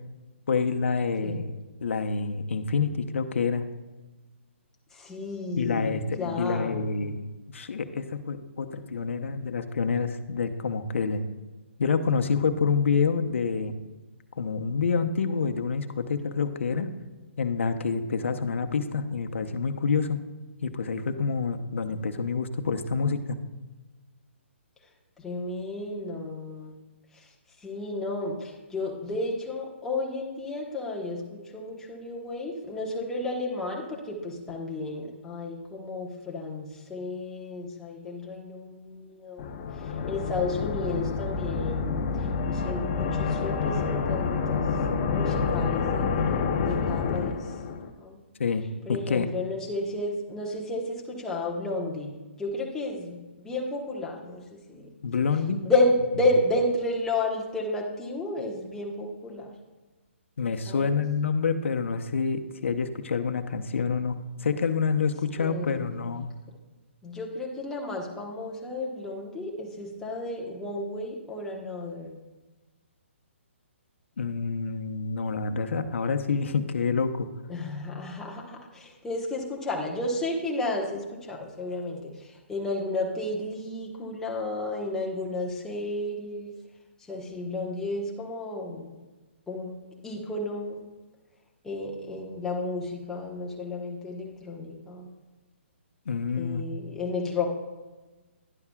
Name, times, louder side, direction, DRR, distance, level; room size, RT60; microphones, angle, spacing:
voice 1, 0.5-1.5 1.8-3.6 5.6-11.2 11.8-13.7 14.4-16.9 17.4-20.2 20.6-23.4 48.4-48.6 48.9-49.3 55.0-55.6 60.4-64.1 64.4-66.3 74.2-77.3 96.1-96.6, left 5 dB, 70° left, 7 dB, 0.8 m, -27 dB
voice 2, 4.9-6.9 25.2-26.8 27.1-27.3 27.6-39.5 39.8-42.0 42.5-44.7 45.1-47.5 48.0-48.2 48.8-54.9 55.6-59.5 60.7-61.0 65.4-66.0 67.0-72.2 77.5-86.5 87.1-88.9 89.5-89.8 90.0-90.9 91.6-95.1 96.4-97.5, left 2 dB, 5° left, -2 dB, 1.1 m, -32 dB
sound 1, 39.4-47.9, left 5 dB, 35° left, 0.7 m, -28 dB
11.0 x 11.0 x 2.4 m, 1.2 s
hypercardioid pair, 155°, 7 cm